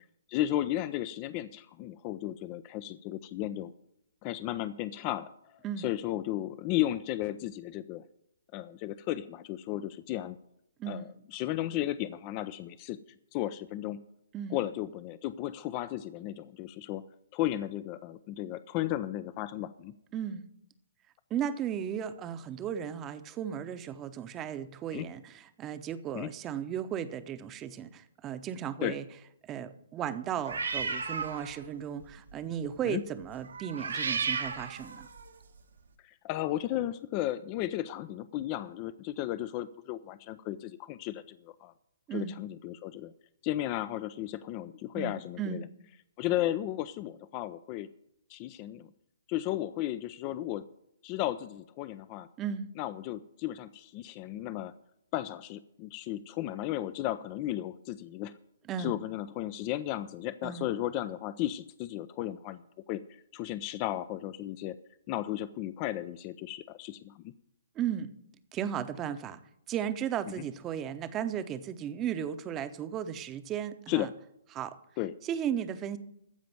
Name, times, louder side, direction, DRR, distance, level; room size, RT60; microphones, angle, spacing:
voice 1, 0.3-3.7 4.2-5.3 5.8-8.0 8.5-10.4 10.9-11.0 11.3-13.0 13.3-14.0 14.5-17.0 17.3-19.9 24.9-25.1 26.1-26.3 28.8-28.9 32.8-33.0 36.0-41.7 42.1-43.1 43.4-45.6 46.2-47.9 48.3-48.9 49.3-50.6 51.0-52.3 52.8-54.7 55.1-58.3 58.8-62.6 62.9-64.8 65.1-67.3 73.9-74.1 75.0-75.1, left 14 dB, 35° left, 15 dB, 0.5 m, -34 dB
voice 2, 20.1-20.5 21.3-29.0 29.4-35.1 42.1-42.3 44.9-45.7 52.4-52.7 58.7-58.9 60.4-60.7 67.8-68.1 68.5-69.4 69.7-74.1 74.5-74.7 75.2-76.0, right 9 dB, 20° right, 12 dB, 0.8 m, -35 dB
sound 1, 30.4-31.6 32.0-32.3 33.5-35.3, right 5 dB, 75° right, 1.4 m, -34 dB
14.5 x 5.1 x 9.2 m, 0.79 s
hypercardioid pair, 130°, 0 cm